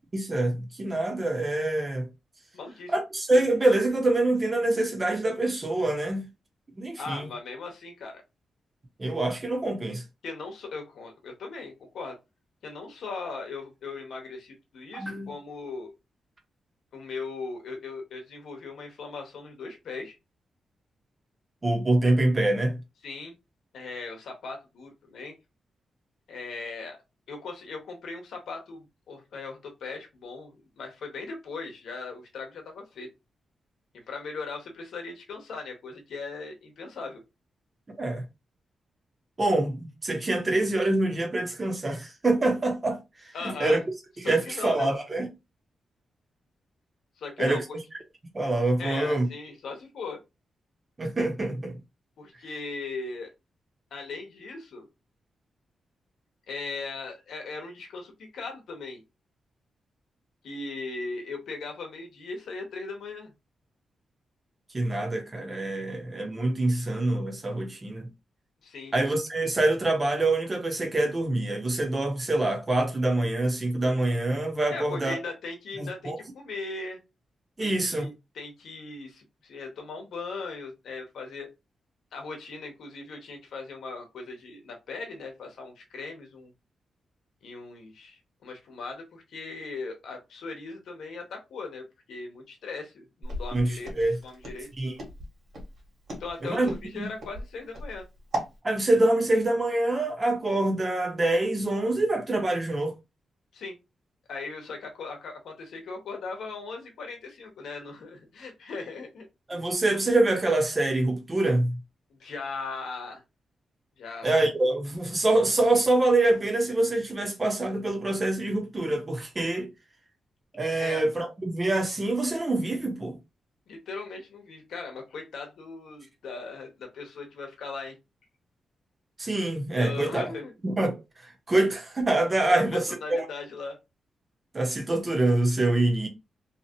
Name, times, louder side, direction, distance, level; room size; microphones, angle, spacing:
voice 1, 0.1-2.1 2.9-6.3 6.8-7.3 9.0-10.0 14.9-15.3 21.6-22.8 38.0-38.2 39.4-43.0 43.4-43.8 44.2-45.3 47.4-47.6 48.3-49.3 51.0-51.8 64.7-68.1 68.9-75.2 75.8-76.2 77.6-78.1 93.5-93.7 93.9-94.1 94.8-94.9 96.4-96.7 96.9-97.1 98.6-102.9 109.5-111.8 114.2-119.7 120.5-123.2 129.2-130.3 130.6-131.0 131.5-132.9 134.5-136.1, right 2 dB, 25° right, 0.9 m, -25 dB
voice 2, 2.5-2.9 7.0-8.2 10.2-12.2 12.6-15.9 16.9-20.2 23.0-23.3 23.7-25.3 26.3-27.0 27.3-33.1 34.1-37.2 43.3-43.8 44.2-44.9 47.2-47.8 48.8-50.2 52.2-53.3 53.9-54.9 56.5-59.0 60.4-63.3 68.6-68.9 74.7-77.0 77.6-81.5 82.1-86.5 87.4-93.9 94.2-94.7 96.2-98.0 103.5-103.8 104.3-109.3 112.1-113.2 114.0-114.3 120.8-121.0 123.7-128.0 129.8-130.5 132.5-133.8, left 4 dB, 80° left, 0.9 m, -38 dB
Walk footsteps, 93.2-98.6, right 1 dB, 55° right, 1.5 m, -36 dB
2.8 x 2.4 x 2.7 m
cardioid pair, 115°, 0 cm